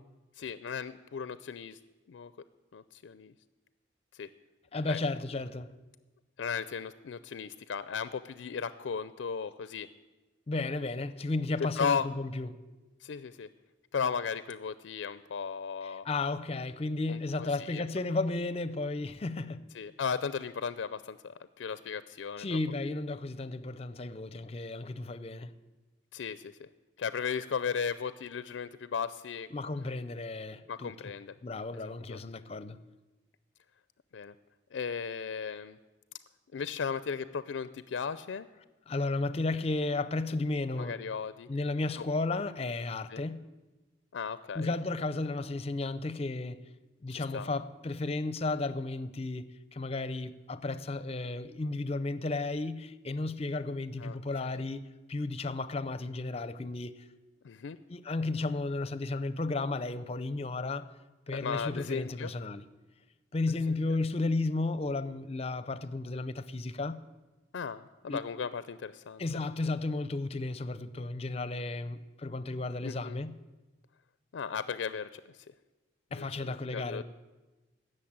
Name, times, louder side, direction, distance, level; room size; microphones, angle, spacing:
voice 1, 0.4-1.8 2.1-2.3 2.7-3.3 4.1-4.3 4.9-5.0 6.4-9.9 11.8-12.1 13.0-13.5 13.9-16.1 17.1-17.8 19.7-22.6 26.1-26.7 27.0-29.5 30.7-31.3 31.7-31.8 32.1-32.2 34.1-34.3 34.7-35.8 36.5-38.5 40.8-41.5 42.0-42.1 43.1-43.2 44.1-44.7 47.1-47.5 54.0-54.2 54.4-54.6 57.4-57.8 61.3-62.3 63.9-64.0 67.5-69.2 72.8-73.2 74.3-75.2 76.1-77.0, left 6 dB, 90° left, 0.4 m, -36 dB
voice 2, 4.7-5.7 10.5-12.5 15.8-19.6 22.4-25.5 29.5-30.9 31.4-32.8 38.9-41.0 41.5-43.4 44.5-46.6 47.0-57.0 57.9-60.9 61.3-62.6 63.3-67.0 68.1-68.2 69.2-73.3 76.1-77.0, left 2 dB, 35° left, 0.6 m, -33 dB
16.0 x 6.5 x 8.8 m
head